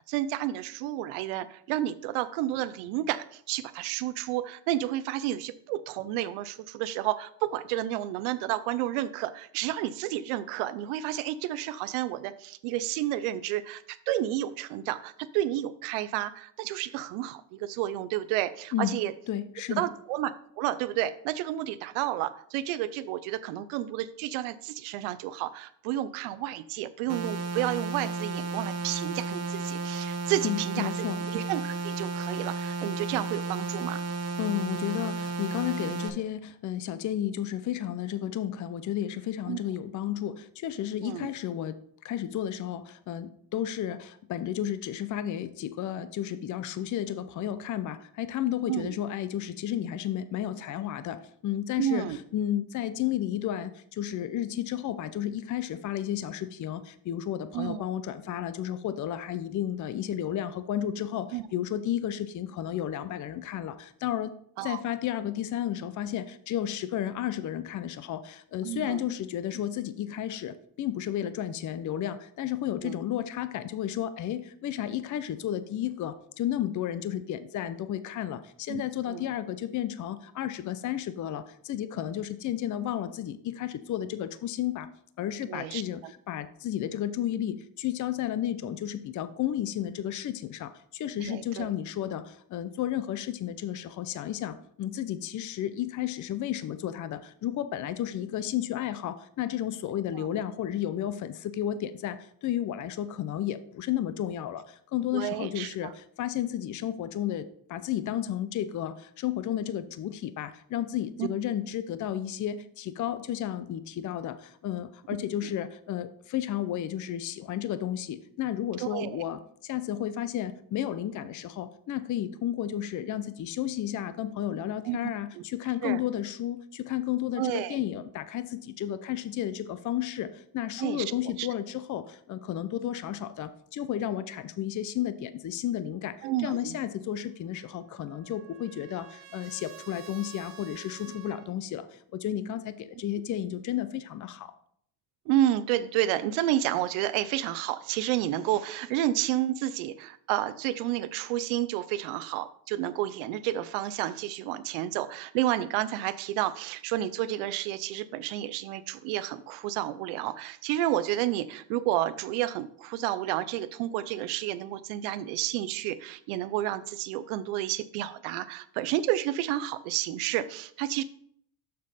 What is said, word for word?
增加你的输入来源，让你得到更多的灵感去把它输出。那你就会发现，有些不同内容的输出的时候，不管这个内容能不能得到观众认可，只要你自己认可，你会发现，哎，这个是好像我的一个新的认知，它对你有成长，它对你有开发，那就是一个很好的一个作用，对不对？而且也嗯，对，是的，得到自我满足了，对不对？那这个目的达到了，所以这个这个，我觉得可能更多的聚焦在自己身上就好，不用看外界，不用用不要用外界的眼光来评价你自己，自己评嗯，价自己，没错。自己认可自己就可以了。哎，你觉得这样会有帮助吗？嗯，我觉得你刚才给的这些嗯小建议就是非常的这个中肯，我觉得也是非常的这个有帮助。确实是一开嗯始我开始做的时候，嗯、都是本着就是只是发给几个就是比较熟悉的这个朋友看吧，哎，他们都会觉得嗯说，哎，就是其实你还是蛮蛮有才华的，嗯，但是嗯嗯，在经历了一段就是日期之后吧，就是一开始发了一些小视频，比如说我的朋友嗯帮我转发了，就是获得了还一定的一些流量和关注之后，比嗯，如说第一个视频可能有两百个人看了，到了再哦，发第二个、第三个的时候，发现只有十个人、二十个人看的时候，呃，虽然就嗯是觉得说自己一开始并不是为了赚钱流量，但是会有这种嗯落差感，就会说，哎，为啥一开始做的第一个就那么多人就是点赞都会看了，现在做到第嗯二个就变成二十个、三十个了，自己可能就是渐渐的忘了自己一开始做的这个初心吧，而是把对，这种是的，把自己的这个注意力聚焦在了那种就是比较功利性的这个事情上。确实是对对，就像你说的，嗯、做任何事情的这个时候，想一想，嗯，自己其实一开始是为什么做它的。如果本来就是一个兴趣爱好，那这种所谓的流量或者是有没有粉丝给我点赞，对于我来说可能也不是那么重要了。更多的时候对，就是的，是发现自己生活中的，把自己当成这个生活中的这个主体吧，让自己这个认知得到一些提高。就像你提到的，嗯，而且就是呃，非常我也就是喜欢这个东西。那如果说对，我下次会发现没有灵感的时候，那可以通过就是让自己休息一下，跟朋友聊聊天儿啊，去看更是，多的书，去看更多的这个对，电影，打开自己这个看世界的这个方式。那输哎，入的东西多是的是的，了之后，嗯，可能多多少少的就会让我产出一些新的点子、新的灵感。这样的嗯。下一次做视频的时候，可能就不会觉得呃写不出来东西啊，或者是输出不了东西了。我觉得你刚才给的这些建议就真的非常的好。嗯，对的对的，你这么一讲，我觉得哎非常好。其实你能够认清自己，呃，最终那个初心就非常好，就能够沿着这个方向继续往前走。另外，你刚才还提到说你做这个事业，其实本身也是因为主业很枯燥无聊。其实我觉得你如果主业很枯燥无聊，这个通过这个事业能够增加你的兴趣，也能够让自己有更多的一些表达，本身就是一个非常好的形式。它其实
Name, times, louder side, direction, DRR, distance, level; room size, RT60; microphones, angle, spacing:
voice 1, 0.0-19.1 19.7-30.9 31.3-34.0 39.5-39.6 41.0-41.3 48.7-49.0 51.8-52.2 57.5-57.8 61.3-61.4 64.6-64.8 68.6-69.0 72.8-73.0 78.7-79.2 85.5-86.1 91.2-91.7 100.1-100.4 105.1-105.9 111.2-111.3 118.8-119.2 124.9-125.0 125.3-125.4 125.8-126.0 127.4-127.8 130.8-131.5 136.2-136.8 145.3-171.0, right 13 dB, 85° right, 15 dB, 0.6 m, -30 dB
voice 2, 19.3-19.9 30.4-31.2 34.4-64.3 64.6-84.9 85.2-144.5, left 11 dB, 40° left, 13 dB, 0.6 m, -32 dB
sound 1, 27.1-36.1, right 3 dB, 30° right, 0.7 m, -33 dB
Trumpet, 137.6-141.5, right 10 dB, 60° right, 1.1 m, -50 dB
7.0 x 6.4 x 4.1 m, 0.64 s
cardioid pair, 120°, 49 cm